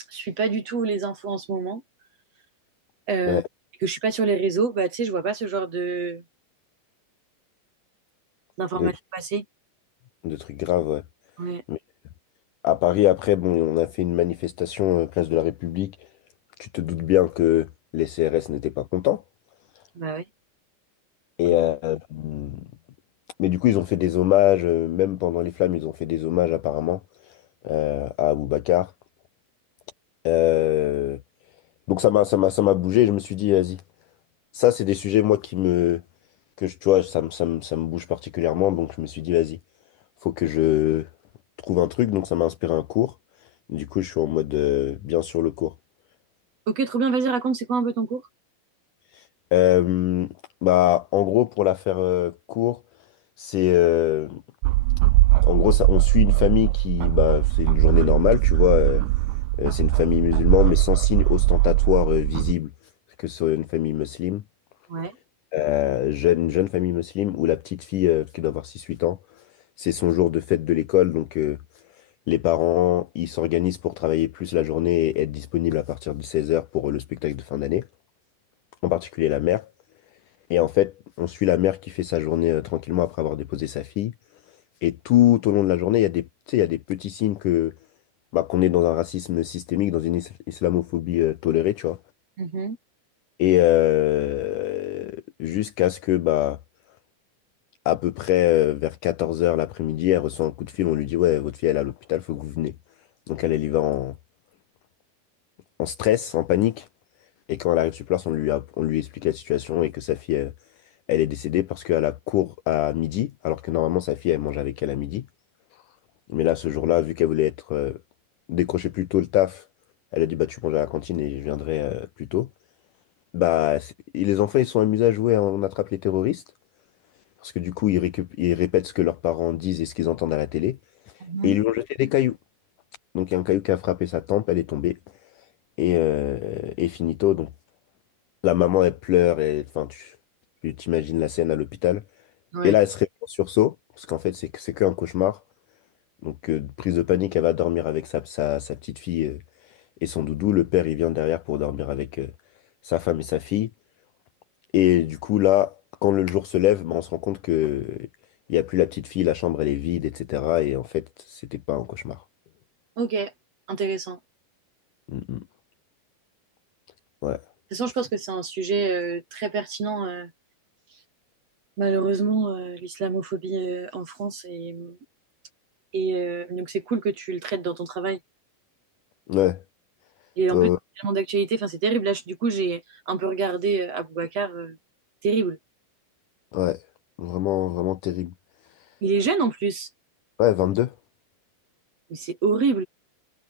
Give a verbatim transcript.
je suis pas du tout les infos en ce moment heu, Ouais. que je suis pas sur les réseaux, bah, tu sais, je vois pas ce genre de De d'informations passer. de trucs graves, ouais. Ouais. Mais à Paris, après, bon, on a fait une manifestation, heu, place de la République. Tu te doutes bien que les C R S n'étaient pas contents Bah, oui. et hem, mais du coup, ils ont fait des hommages, heu, même pendant les flammes, ils ont fait des hommages apparemment, heu, à Aboubacar. Heu, donc ça m'a ça m'a ça m'a bougé, je me suis dit: «Vas-y». Ça, c'est des sujets, moi, qui me que je tu vois, ça me ça me ça me bouge particulièrement, donc je me suis dit: «Vas-y, faut que je trouve un truc», donc ça m'a inspiré un cours. Du coup, je suis en mode, heu, bien sur le cours. OK, trop bien, vas-y, raconte, c'est quoi un peu ton cours? Hem, bah, en gros, pour la faire, heu, court, c'est, heu, en gros, ça on suit une famille qui, bah, c'est une journée normale, tu vois? Heu heu, c'est une famille musulmane, mais sans signe ostentatoire, heu, visible que ce soit une famille musulmane. Ouais. Heu, jeune jeune famille musulmane où la petite fille, heu, qui doit avoir six huit ans, c'est son jour de fête de l'école, donc heu, les parents, ils s'organisent pour travailler plus la journée et être disponibles à partir de seize heures pour, heu, le spectacle de fin d'année, en particulier la mère. Et en fait, on suit la mère qui fait sa journée, heu, tranquillement après avoir déposé sa fille et tout au long de la journée, il y a des tu sais, il y a des petits signes que, bah, qu'on est dans un racisme systémique, dans une is islamophobie, heu, tolérée, tu vois? Mmh mh. Et heu, jusqu'à ce que, bah, à peu près, heu, vers quatorze heures l'après-midi, elle reçoit un coup de fil, on lui dit: «Ouais, votre fille, elle est à l'hôpital, faut que vous venez». Donc elle, elle y va en en stress, en panique et quand elle arrive sur place, on lui a on lui explique la situation et que sa fille, heu, elle est décédée parce qu'elle a cours à midi, alors que normalement sa fille, elle mange avec elle à midi. Mais là, ce jour-là, vu qu'elle voulait être, heu, décrocher plus tôt le taf, elle a dit: «Bah, tu manges à la cantine et je viendrai, heu, plus tôt». Bah, c et les enfants, ils sont amusés à jouer à On attrape les terroristes, parce que du coup, ils récup ils répètent ce que leurs parents disent et ce qu'ils entendent à la télé Mmh et ils mh. lui ont jeté des cailloux. Donc il y a un caillou qui a frappé sa tempe, elle est tombée et heu et finito. Donc la maman, elle pleure et enfin, tu tu t'imagines la scène à l'hôpital et Ouais. là, elle se réveille en sursaut parce qu'en fait, c'est que c'est qu'un cauchemar. Donc heu, prise de panique, elle va dormir avec sa sa sa petite fille, heu et son doudou. Le père, il vient derrière pour dormir avec, heu, sa femme et sa fille et du coup, là, quand le jour se lève, bah, on se rend compte qu'il y a plus la petite fille, la chambre, elle est vide et cetera et en fait, c'était pas un cauchemar. OK, intéressant. Mmh mh. Ouais. De toute façon, je pense que c'est un sujet, heu, très pertinent, heu malheureusement, heu, l'islamophobie, heu, en France et mmh et heu, donc c'est cool que tu le traites dans ton travail. Ouais. Et en Ouais, plus, ouais. c'est tellement d'actualité, enfin, c'est terrible. Là, j du coup, j'ai un peu regardé, heu, Aboubacar, heu, terrible. Ouais, vraiment, vraiment terrible. Il est jeune en plus. Ouais, vingt-deux. Mais c'est horrible.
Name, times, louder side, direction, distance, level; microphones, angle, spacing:
voice 1, 0.1-1.8 3.1-3.4 3.8-6.2 8.6-9.4 11.4-11.6 20.0-20.2 21.5-21.6 46.7-48.2 64.9-65.1 92.4-92.8 131.2-131.6 142.5-142.8 163.0-163.3 163.7-164.2 167.7-170.3 171.8-175.0 175.9-178.2 180.4-180.7 181.0-182.8 183.1-184.8 185.2-185.6 189.0-189.9 192.1-192.8, right 4 dB, 45° right, 5.8 m, -26 dB
voice 2, 10.2-11.0 11.7-11.8 12.6-16.1 16.6-19.2 21.4-22.7 23.4-27.4 27.6-28.9 30.2-31.2 31.9-33.8 34.5-36.0 36.6-39.6 40.2-41.1 41.6-43.1 43.7-45.7 49.1-49.2 49.5-50.3 50.6-52.8 53.4-54.4 55.4-59.0 59.6-62.7 63.2-64.4 65.5-69.2 69.8-71.6 72.3-77.8 78.8-79.7 80.5-84.1 84.8-87.7 88.3-92.0 93.4-96.6 97.9-102.8 103.3-104.2 105.8-106.9 107.5-110.5 111.1-115.2 116.3-118.0 118.5-119.6 120.1-122.5 123.3-126.4 127.4-130.8 131.2-132.4 133.1-135.0 135.8-137.5 138.4-140.2 140.6-142.0 142.6-145.4 146.2-149.4 149.7-152.3 152.8-153.7 154.7-155.8 156.0-158.1 158.5-162.2 165.1-165.4 167.2-167.4 179.3-179.6 180.5-180.8 186.5-186.8 187.2-188.3 190.4-190.9, left 14 dB, 70° left, 2.6 m, -23 dB
sound 1, 54.6-62.5, right 20 dB, 90° right, 1.7 m, -19 dB
omnidirectional pair, 4.0 m